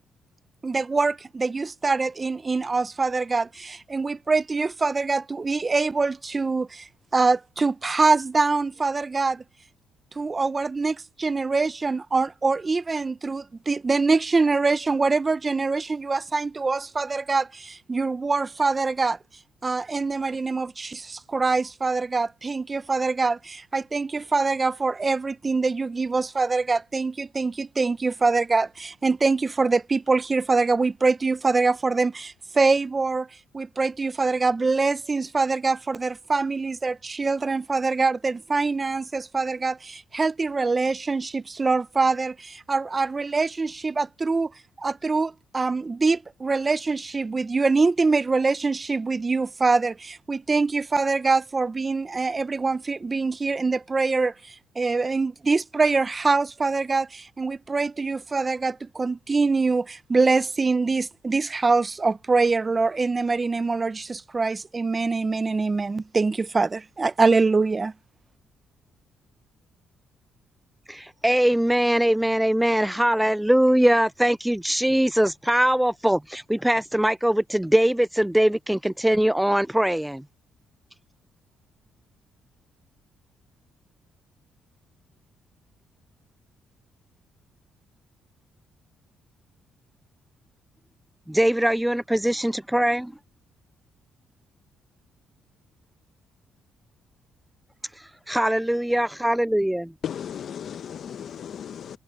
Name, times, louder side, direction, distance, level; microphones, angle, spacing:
voice 1, 0.6-9.4 10.2-19.2 19.6-33.3 33.5-44.5 44.8-67.9, right 4 dB, 25° right, 0.8 m, -24 dB
voice 2, 70.9-80.2 91.3-93.1 98.3-99.9, right 1 dB, 5° right, 0.4 m, -22 dB
voice 3, 100.0-102.0, left 9 dB, 60° left, 1.1 m, -35 dB
cardioid pair, 90°, 0 cm